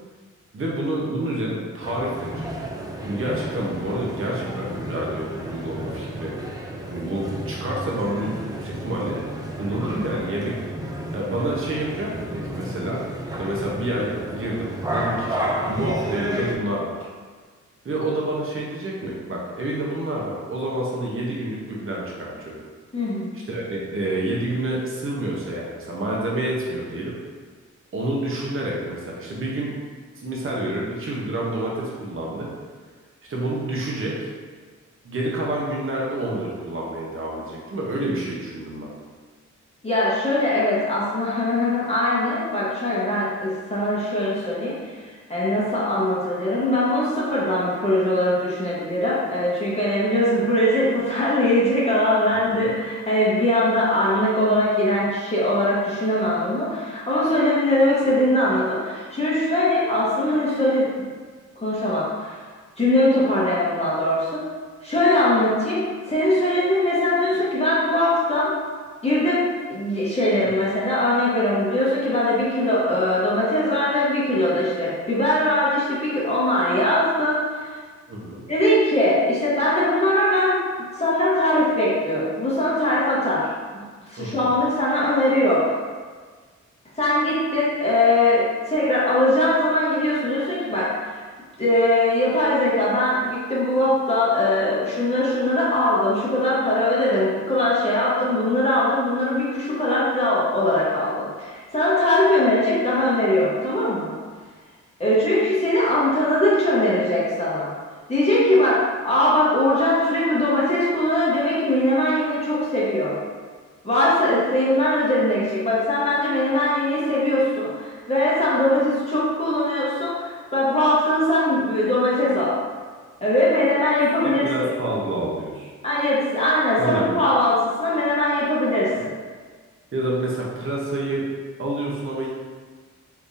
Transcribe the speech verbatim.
Ve bunu, bunun üzerine tarih verecek. Gerçekten bu arada gerçekten güzel bir uygulama fikri. Bu çıkarsa ben bunu ihtimalle kullanırım yani yemek. Yani bana şey yapacak mesela, mesela bir yer girdim, bu evde bunlar var. Ve o da bana şey diyecek mi? Bak evinde bunlar var, o zaman sana yedi günlük bir plan çıkartıyor. İşte e, yedi güne sığmıyorsa yani, mesela malzeme yetmiyor diyelim. Onu düşünerek mesela, işte bir gün misal veriyorum, iki yüz gram domates kullandı. İşte bunu düşecek. Geri kalan günlerde onları kullanmaya devam edecek değil mi? Öyle bir şey düşündüm ben. Ya şöyle evet aslında aynı. Bak şöyle ben sana şöyle söyleyeyim. Yani nasıl anlatabilirim? Ben bunu sıfırdan bir proje olarak düşünebilirim. E, çünkü hani biliyorsun proje kurtarmayacak ama ben de hani bir anda anlık olarak giren kişi olarak düşünemem bunu. Ama söylediğim ne demek istediğini anladım. Şimdi şöyle aslında hani şöyle konuşamam. Cümlemi toparlayalım daha doğrusu. Şöyle anlatayım. Senin söylediğin mesela diyorsun ki ben bu hafta girdim şeyleri mesela örnek veriyorum. Diyorsun ki bende bir kilo e, domates vardı, bir kilo da işte biber vardı, işte bir kilo onlar yazdım. Dedin ki işte bende bunlara ben senden tarif bekliyorum. Bu sana tarif atar. Şu anda sana öneriyor. Sen gittin e, tekrar alacağın zaman gidiyorsun diyorsun ki bak e, yapay zeka ben gittim bu hafta e, şunları şunları aldım, şu kadar para ödedim, bu kadar şey yaptım, bunları aldım, bunları bir şu kadar kilo olarak aldım. Sana tarif önerecek, daha öneriyorum, tamam mı? E, çünkü seni tanıdıkça önerecek sana. Diyecek ki bak, aa bak Orcan sürekli domates kullanıyor, demek ki menemen yemeği çok seviyor. Varsa sayımlar üzerinde geçecek. Bak sen bence menemen yemeği seviyorsun ve sen domatesi çok kullanıyorsun. Bak bu hafta sen domates al. Evet, menemen yapabilirsin. Biraz fazla alıyorsun. Aynen, aynen. Sabah kahvaltısına menemen yapabilirsin. Ya da mesela pırasayı alıyorsun ama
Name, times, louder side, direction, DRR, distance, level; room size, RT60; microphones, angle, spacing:
voice 1, 0.5-2.7 3.0-6.5 6.9-9.2 9.6-10.5 11.1-13.0 13.4-17.0 17.8-22.6 23.3-27.1 27.9-29.7 30.2-32.5 33.3-34.3 35.0-38.9 52.5-52.7 70.6-70.7 78.1-78.4 84.2-84.5 124.2-125.7 126.8-127.1 129.9-131.2 131.6-132.3, right 1 dB, 45° right, -3 dB, 0.7 m, -28 dB
sound 1, 1.8-16.6, right 1 dB, 15° right, 0.4 m, -31 dB
voice 2, 22.9-23.3 39.8-44.7 45.3-60.9 61.6-62.4 62.8-64.4 64.8-68.5 69.0-77.8 78.5-80.6 80.9-83.5 84.1-85.7 87.0-91.2 91.6-104.2 105.0-107.7 108.1-113.2 113.8-122.6 123.2-124.5 125.8-129.1, left 1 dB, 20° left, -8 dB, 0.9 m, -21 dB
3.6 x 2.9 x 2.6 m, 1.5 s
cardioid pair, 80°, 30 cm